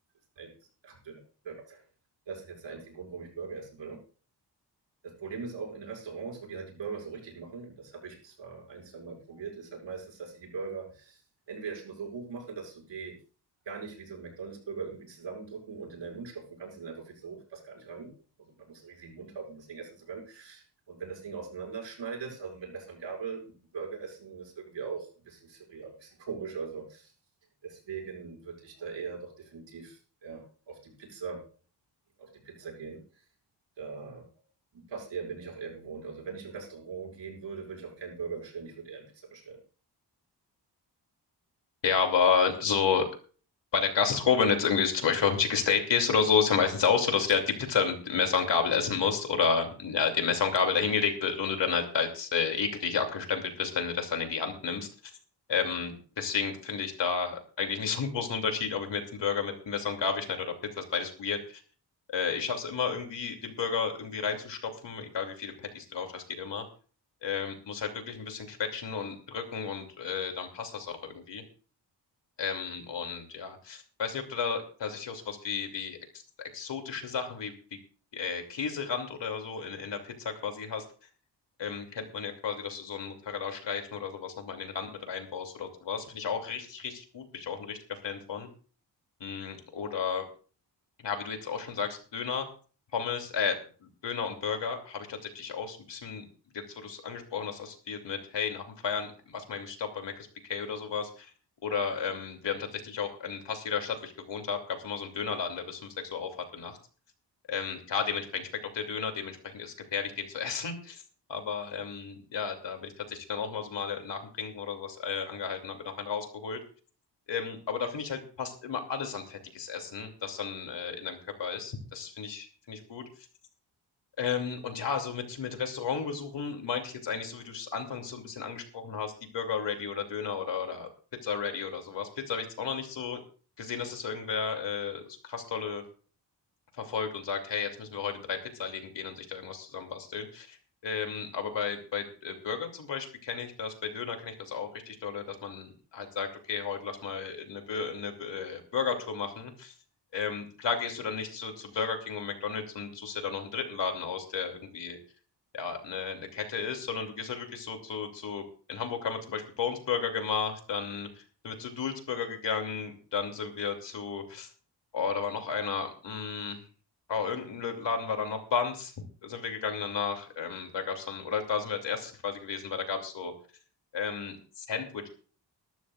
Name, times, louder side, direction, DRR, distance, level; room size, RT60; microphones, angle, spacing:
voice 1, 0.8-1.8 2.3-4.0 5.0-11.2 11.5-13.1 13.6-18.1 18.4-27.1 27.6-31.4 32.2-33.0 33.8-34.2 34.7-39.6, right 5 dB, 85° right, -1 dB, 6.4 m, -40 dB
voice 2, 41.8-43.1 43.7-55.1 55.5-61.6 62.1-66.6 67.2-71.4 72.4-76.0 76.5-77.5 78.1-80.8 81.6-87.8 88.0-88.5 89.2-90.2 91.0-92.5 92.9-93.5 94.0-96.2 96.5-100.1 100.4-101.3 101.6-106.8 107.5-111.0 111.3-116.6 117.3-123.0 124.2-130.9 131.2-133.2 133.6-135.8 136.8-140.6 140.8-149.7 150.1-155.0 155.5-158.4 158.7-161.1 161.4-164.5 164.9-166.6 167.1-168.9 169.2-173.3 173.9-175.1, left 6 dB, 85° left, 4 dB, 2.8 m, -32 dB
20.5 x 12.5 x 2.5 m, 0.40 s
wide cardioid pair, 105°, 43 cm